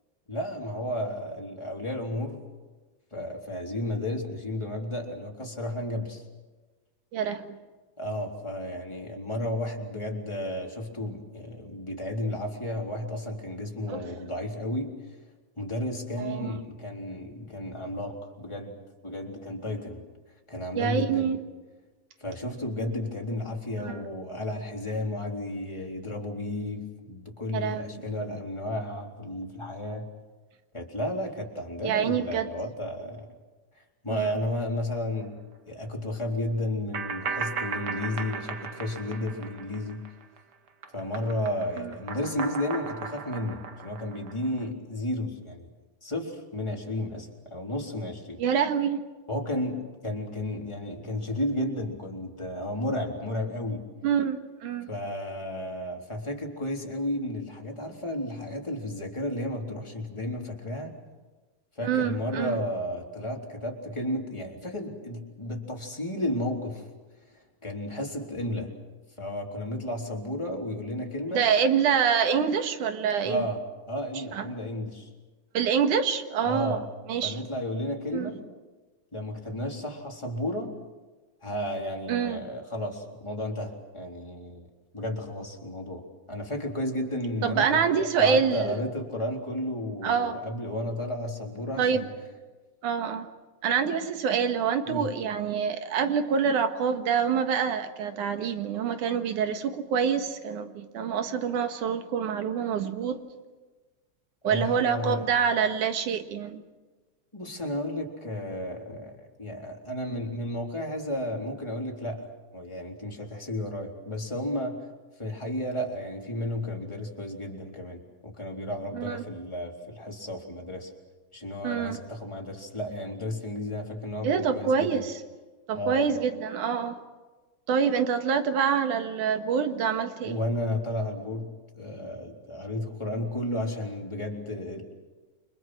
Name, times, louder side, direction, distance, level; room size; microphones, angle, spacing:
voice 1, 0.3-2.4 3.1-6.2 8.0-15.0 15.6-18.8 19.0-20.0 20.5-21.3 22.2-30.1 30.7-33.3 34.0-35.4 35.7-40.0 40.9-45.7 46.0-48.4 49.3-53.9 54.9-60.9 61.8-66.9 67.6-68.7 69.2-71.5 73.2-75.1 76.4-76.8 77.2-78.4 79.1-80.8 81.4-84.7 84.9-92.1 94.9-95.1 104.4-105.3 107.3-114.9 115.2-120.9 121.3-125.1 125.7-126.1 130.2-134.8, left 1 dB, 10° left, 3.6 m, -33 dB
voice 2, 7.1-7.6 13.9-14.0 16.2-16.5 20.8-21.4 23.8-24.0 27.5-27.8 31.8-32.5 34.1-34.3 48.4-49.0 54.0-54.9 61.8-62.6 71.3-73.4 74.3-74.4 75.5-76.8 77.1-77.4 78.1-78.3 82.1-82.4 87.4-88.6 90.0-90.4 91.8-92.0 92.8-93.3 93.6-103.2 104.4-106.6 118.9-119.2 121.6-122.0 124.2-125.2 125.7-126.9 127.7-130.4, right 7 dB, 85° right, 3.1 m, -26 dB
sound 1, 36.9-40.4 40.7-44.6, right 5 dB, 45° right, 1.5 m, -36 dB
30.0 x 25.0 x 6.3 m
omnidirectional pair, 3.5 m